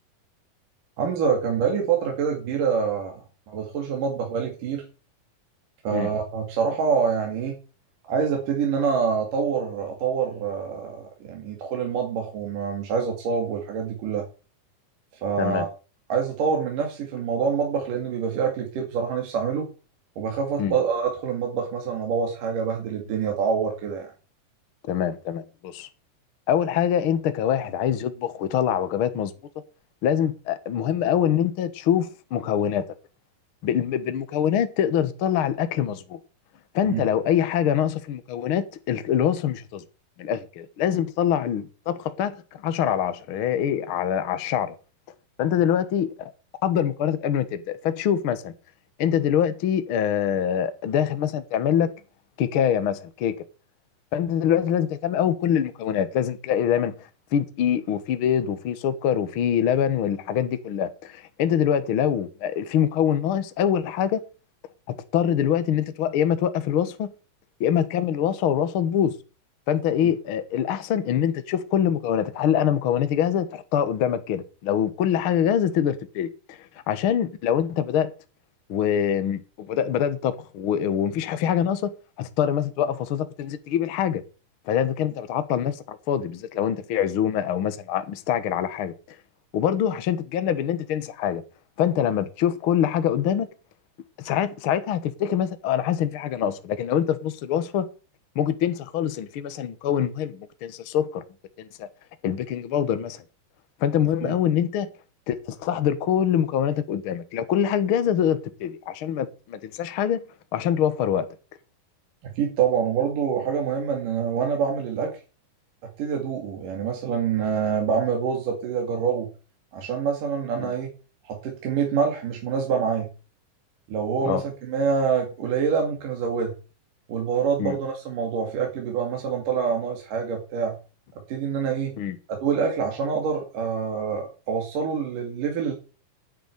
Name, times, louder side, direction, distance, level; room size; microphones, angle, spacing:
voice 1, 1.0-3.2 3.5-4.9 5.8-7.6 8.1-14.2 15.2-15.7 16.1-19.7 20.2-24.1 36.9-37.0 70.0-70.1 104.2-104.3 112.2-115.1 115.8-119.3 119.7-120.9 121.2-123.1 123.9-126.5 127.1-130.8 131.3-132.0 132.3-135.7, right 6 dB, 70° right, 3.9 m, -26 dB
voice 2, 24.9-25.9 26.5-29.3 30.0-32.8 33.6-36.2 36.7-39.8 40.2-44.7 45.4-46.3 46.6-48.5 49.0-51.9 52.4-53.3 54.1-64.2 65.1-67.1 67.6-69.1 69.7-76.6 76.9-78.1 78.7-81.9 82.2-84.2 84.7-89.2 89.5-91.4 91.8-93.5 94.2-97.9 98.3-101.2 101.6-101.9 102.2-103.2 103.8-104.9 105.3-110.2 110.5-111.3 120.6-120.7 124.2-124.4 127.6-127.8 132.0-132.2, left 9 dB, 60° left, 1.4 m, -24 dB
10.5 x 6.7 x 9.1 m
omnidirectional pair, 4.0 m